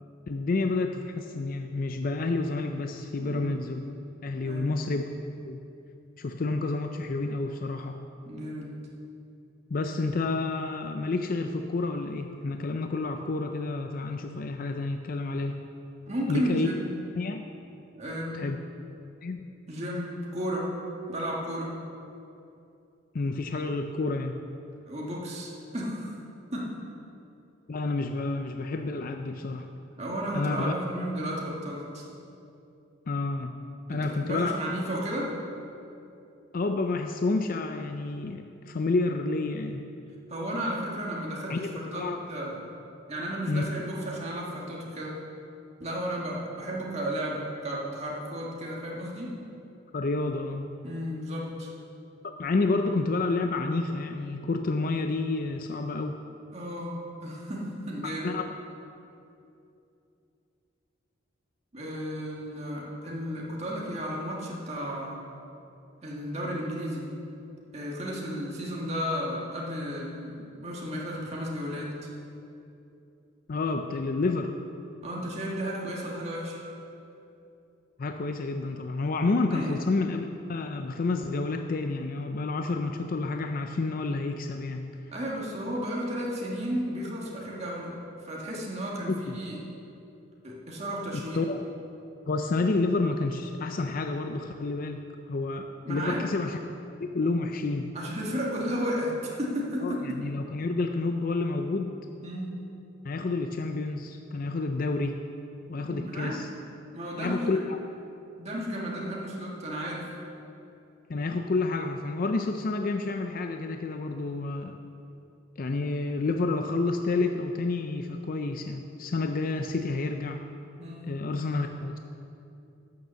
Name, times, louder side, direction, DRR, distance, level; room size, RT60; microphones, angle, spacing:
voice 1, 0.3-3.8 4.2-5.0 5.5-5.6 6.2-8.0 9.7-15.6 16.3-16.7 17.2-17.4 18.3-18.6 19.2-19.5 23.1-24.4 27.7-29.7 30.3-30.7 33.1-33.5 33.9-34.5 36.5-39.9 41.5-42.2 43.5-43.6 49.9-50.7 52.2-56.2 58.0-58.5 73.5-74.5 78.0-84.9 89.1-89.4 91.4-91.6 92.3-95.0 95.3-96.6 97.0-97.9 99.8-102.0 103.0-105.2 105.7-106.5 107.2-107.8 111.1-114.8 115.6-120.4 121.1-122.0, left 3 dB, 45° left, 5 dB, 0.4 m, -29 dB
voice 2, 3.2-3.6 4.4-4.7 8.2-8.7 16.1-16.9 18.0-18.4 19.7-20.7 21.1-21.8 24.9-26.1 26.5-26.8 30.0-32.0 33.9-35.4 40.3-42.6 43.1-45.2 45.8-49.4 50.8-51.7 56.5-58.3 61.7-65.2 66.0-67.1 67.7-72.0 75.0-76.6 79.5-79.8 85.1-89.6 90.4-91.4 95.8-96.4 97.9-100.3 102.2-102.6 105.8-106.5 106.9-107.6 108.4-110.1 120.8-121.1, equal, 35° right, -3 dB, 1.7 m, -33 dB
12.0 x 6.7 x 6.9 m, 2.8 s
head